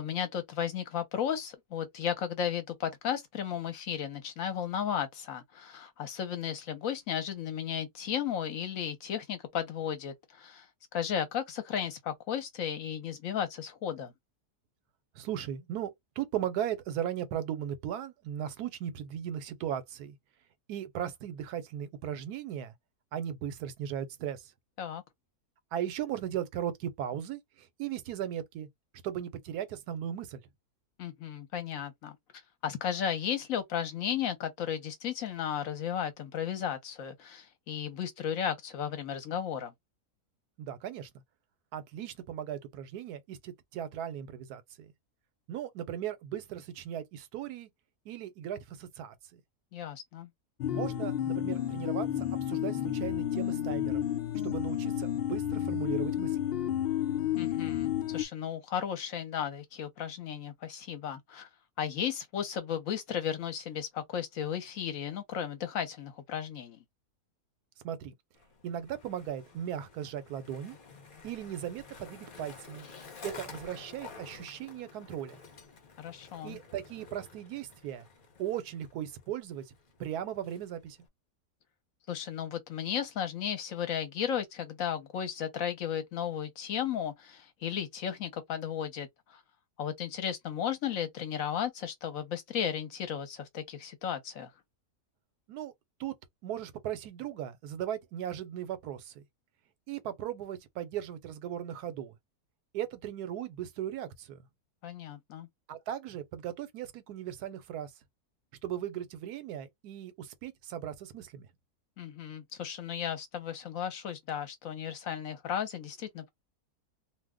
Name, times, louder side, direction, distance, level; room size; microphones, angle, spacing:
voice 1, 0.0-10.7 10.9-14.1 24.8-25.0 31.0-32.2 32.6-39.7 49.7-50.3 57.4-61.5 61.8-66.8 76.0-76.6 82.1-89.4 89.8-94.5 104.8-105.5 112.0-116.3, left 9 dB, 65° left, 1.0 m, -34 dB
voice 2, 15.2-20.1 20.7-22.7 23.1-24.5 25.7-28.7 29.0-30.4 40.6-41.1 41.7-44.9 45.5-47.7 48.1-49.4 50.7-54.1 54.4-56.4 67.8-68.1 68.6-70.8 71.2-72.9 73.2-75.4 76.4-78.1 78.4-79.7 80.0-81.0 95.5-95.7 96.0-96.2 96.4-99.2 99.9-102.1 102.7-104.4 105.7-107.9 108.6-111.5, right 10 dB, 80° right, 1.1 m, -37 dB
sound 1, 50.6-58.2, left 11 dB, 80° left, 0.5 m, -31 dB
Skateboard, 68.3-81.1, left 4 dB, 45° left, 0.7 m, -51 dB
2.5 x 2.1 x 3.5 m
omnidirectional pair, 1.7 m